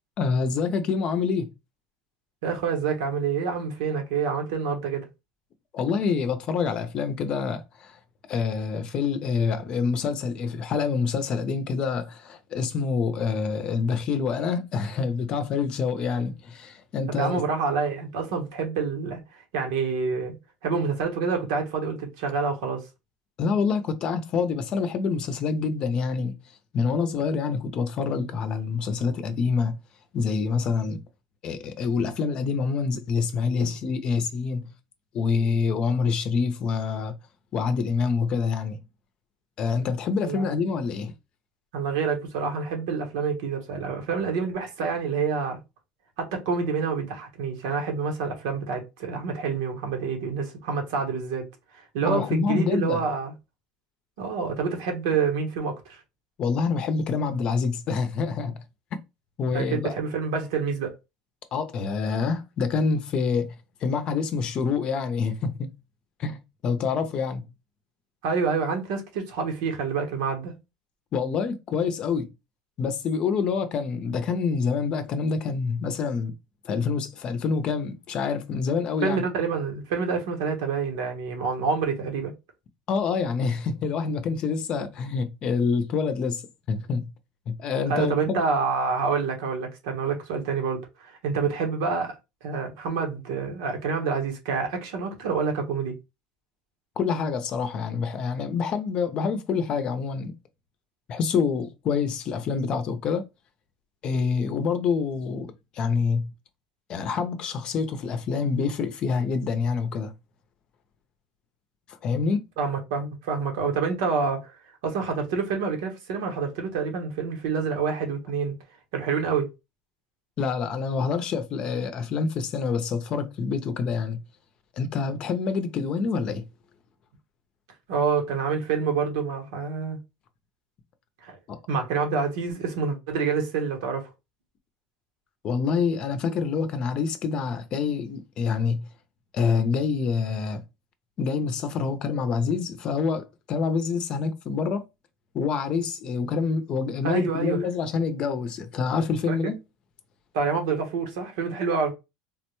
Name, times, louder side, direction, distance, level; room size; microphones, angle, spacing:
voice 1, 0.2-1.5 5.7-8.0 8.3-17.4 23.4-26.3 26.7-29.8 30.1-31.0 31.4-34.7 35.1-37.1 37.5-38.8 39.6-41.1 52.0-53.0 56.4-58.6 59.4-60.0 61.5-63.5 63.8-65.7 66.2-67.5 71.1-72.3 72.8-76.3 76.6-79.2 82.9-86.4 86.7-87.1 87.5-88.4 97.0-100.3 101.1-103.2 104.0-106.3 106.9-110.1 112.0-112.4 120.4-124.2 124.8-126.4 131.5-131.6 135.4-138.8 139.3-140.6 141.2-144.8 145.3-149.6, left 5 dB, 45° left, 0.6 m, -26 dB
voice 2, 2.4-5.1 17.2-19.2 19.5-20.3 20.6-22.8 33.6-33.7 40.2-40.6 41.7-45.6 46.2-51.4 51.9-53.3 54.2-56.0 59.5-60.9 68.2-70.5 79.0-82.3 87.9-95.9 112.6-114.5 114.8-118.5 118.9-119.5 127.9-130.0 131.2-131.4 131.7-134.1 147.0-147.6 149.3-149.5 150.3-151.9, right 5 dB, 85° right, 1.1 m, -27 dB
3.5 x 2.2 x 3.0 m
supercardioid pair, 115°, 2 cm